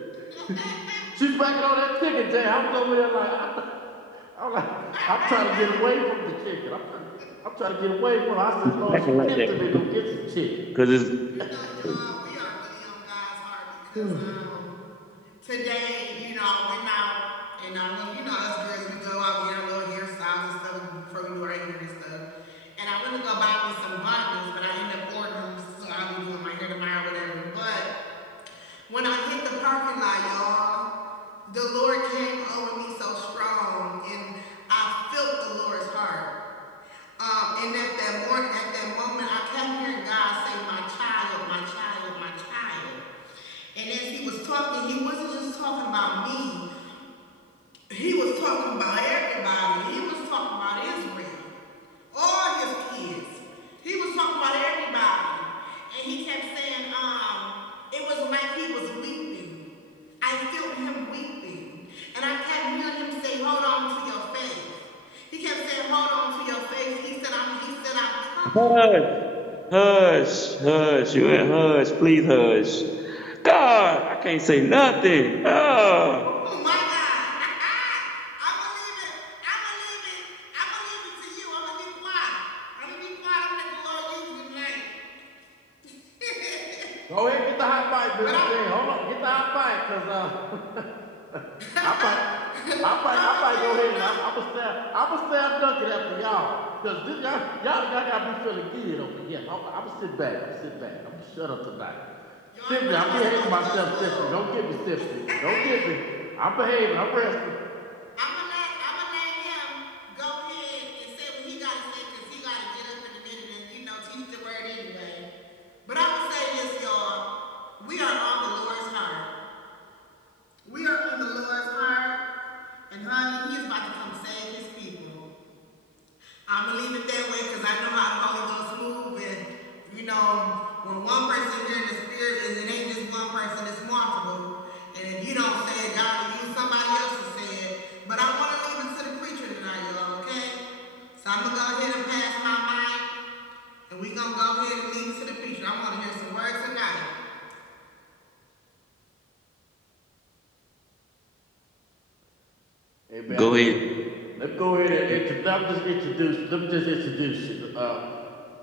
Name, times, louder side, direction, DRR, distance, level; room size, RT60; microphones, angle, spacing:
voice 1, 0.3-1.1 4.9-5.8 11.5-13.6 13.9-14.8 15.4-17.2 17.6-27.9 28.6-30.9 31.5-36.3 36.9-43.0 43.3-47.0 47.9-51.5 52.1-53.2 53.8-57.5 57.9-59.6 60.2-64.7 65.1-68.6 76.2-78.0 78.4-79.1 79.4-80.2 80.5-82.4 82.8-84.8 85.8-85.9 86.2-86.9 88.2-88.5 91.6-92.2 92.5-92.8 93.1-94.2 101.3-101.4 102.5-104.4 105.3-105.9 108.2-109.8 110.2-115.2 115.9-117.2 117.8-119.3 120.7-122.2 122.9-125.2 126.2-129.4 129.9-140.6 141.2-143.0 143.9-147.0, left 2 dB, 65° left, 0 dB, 1.9 m, -28 dB
voice 2, 1.1-3.5 4.1-4.7 5.1-6.8 7.6-9.0 9.3-10.5 13.9-14.2 87.1-90.9 91.3-92.2 92.8-100.4 100.6-102.0 102.7-106.0 106.4-107.5 153.1-153.8 154.4-158.0, right 1 dB, 20° right, 2 dB, 1.1 m, -25 dB
voice 3, 8.9-9.5 10.8-11.1 11.8-12.0 68.5-69.1 69.7-76.2 153.3-153.8 155.1-155.2, equal, ahead, 6 dB, 0.8 m, -19 dB
14.5 x 9.9 x 6.8 m, 2.8 s
head